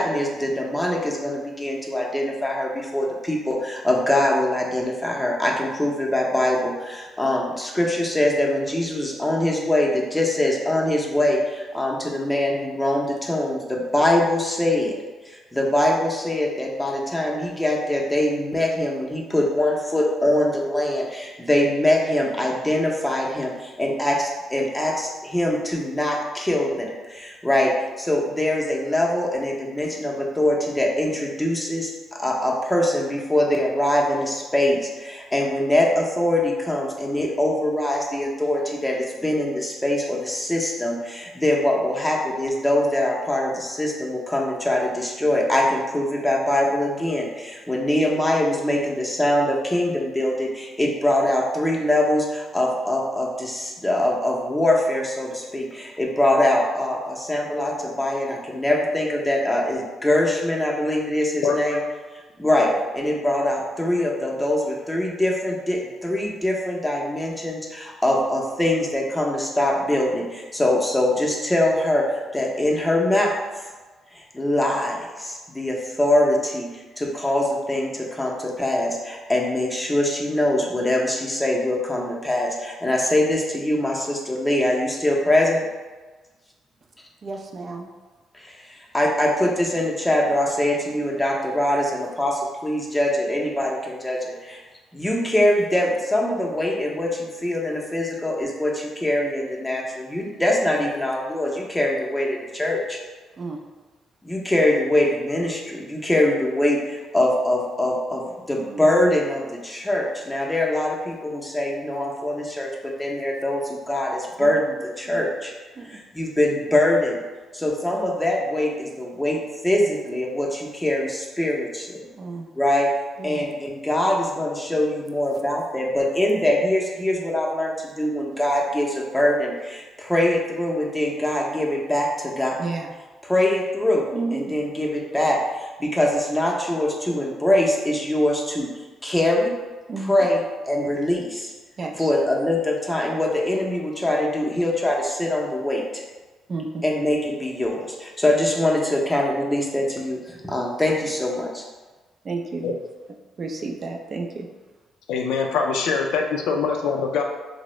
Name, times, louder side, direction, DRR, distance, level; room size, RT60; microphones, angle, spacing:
voice 1, 0.0-14.9 15.3-27.7 28.0-61.8 62.4-73.7 74.1-85.6 88.3-94.6 94.9-103.0 104.2-115.5 115.9-117.2 117.5-122.0 122.5-122.9 123.2-132.6 133.2-134.1 134.3-138.7 139.0-139.5 140.1-141.5 142.0-146.0 146.8-151.6, left 1 dB, 10° left, -2 dB, 0.6 m, -23 dB
voice 2, 87.2-87.9 103.4-103.6 108.6-108.9 114.4-114.6 115.0-115.2 115.8-116.0 122.0-122.5 123.2-123.5 132.6-132.9 134.1-134.5 139.9-140.3 141.8-142.1 146.5-146.8 152.2-152.7 153.4-154.5, right 3 dB, 45° right, 2 dB, 0.4 m, -32 dB
voice 3, 155.1-157.2, left 5 dB, 85° left, 3 dB, 0.3 m, -23 dB
3.4 x 2.0 x 3.0 m, 1.3 s
cardioid pair, 90°, 0 cm